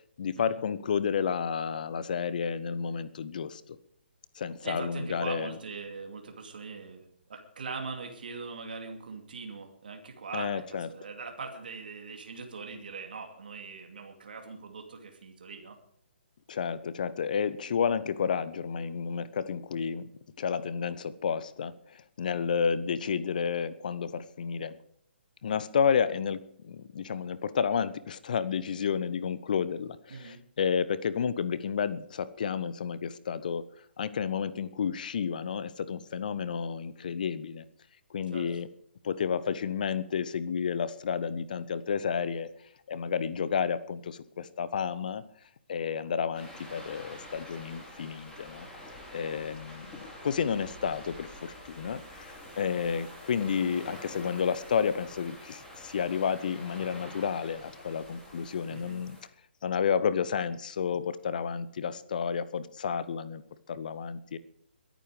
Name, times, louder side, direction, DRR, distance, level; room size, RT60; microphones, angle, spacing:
voice 1, 0.2-3.8 4.3-5.6 10.3-10.9 16.5-20.1 20.4-24.8 25.4-33.7 34.0-37.6 38.1-38.7 39.0-42.5 42.9-45.2 45.7-48.7 49.1-59.2 59.6-63.4 63.7-64.4, left 7 dB, 45° left, 16 dB, 0.9 m, -31 dB
voice 2, 4.6-7.0 7.3-15.8 30.1-30.4 38.3-38.5 52.5-52.6 58.7-59.0, right 4 dB, 55° right, 3 dB, 2.5 m, -41 dB
Ocean gentle waves on beach fizzing bubbles, 46.3-59.2, left 1 dB, 10° left, 4.3 m, -47 dB
22.5 x 9.2 x 5.0 m, 0.65 s
figure-of-eight pair, 135°, 6 cm